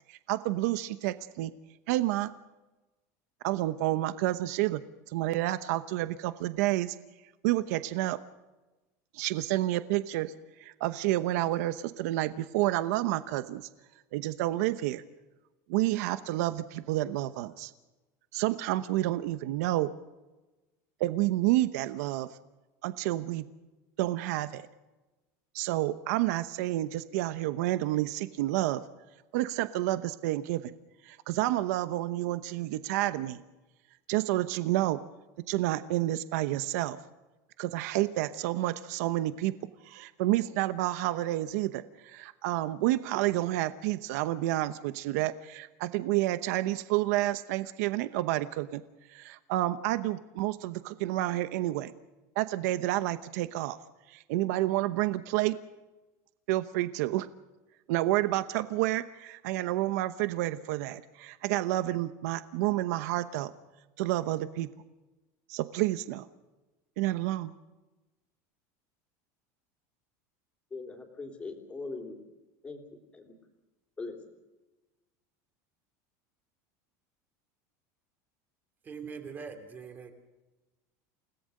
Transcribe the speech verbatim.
Out the blue, she texted me, "Hey, Ma." I was on the phone with my cousin Sheila, somebody that I talk to every couple of days. We were catching up. She was sending me a pictures of she had went out with her sister the night before, and I love my cousins. They just don't live here. We have to love the people that love us. Sometimes we don't even know that we need that love until we don't have it. So I'm not saying just be out here randomly seeking love, but accept the love that's being given. Because I'm going to love on you until you get tired of me, just so that you know that you're not in this by yourself. Because I hate that so much for so many people. For me, it's not about holidays either. Um, we probably gonna have pizza. I'm gonna be honest with you. That I think we had Chinese food last Thanksgiving. Ain't nobody cooking. Um, I do most of the cooking around here anyway. That's a day that I like to take off. Anybody want to bring a plate? Feel free to. I'm not worried about Tupperware. I ain't got no room in my refrigerator for that. I got love in my room in my heart though to love other people. So please know, you're not alone. Yeah, I appreciate all of you. Thank you, everybody, for listening. Amen to that, Gina.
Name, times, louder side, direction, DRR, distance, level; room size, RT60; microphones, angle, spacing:
voice 1, 0.1-1.5 1.9-2.3 3.4-4.8 5.1-7.0 7.4-8.2 9.1-10.3 10.6-13.7 14.1-15.0 15.7-17.7 18.3-19.9 21.0-22.4 22.8-23.5 24.0-24.7 25.5-28.8 29.3-30.6 31.0-33.4 34.1-35.0 35.5-37.0 37.6-39.5 39.8-48.8 49.1-51.9 52.4-53.8 54.1-55.6 56.5-57.3 57.9-63.5 64.0-64.7 65.5-66.3 67.0-67.5, right 16 dB, 75° right, 12 dB, 0.9 m, -29 dB
voice 2, 70.7-72.2 72.6-72.8 73.1-73.3 74.0-74.2, left 3 dB, 15° left, 3 dB, 3.4 m, -40 dB
voice 3, 78.8-80.1, right 5 dB, 20° right, 6 dB, 2.9 m, -42 dB
29.5 x 18.0 x 6.6 m, 1.1 s
cardioid pair, 165°, 9 cm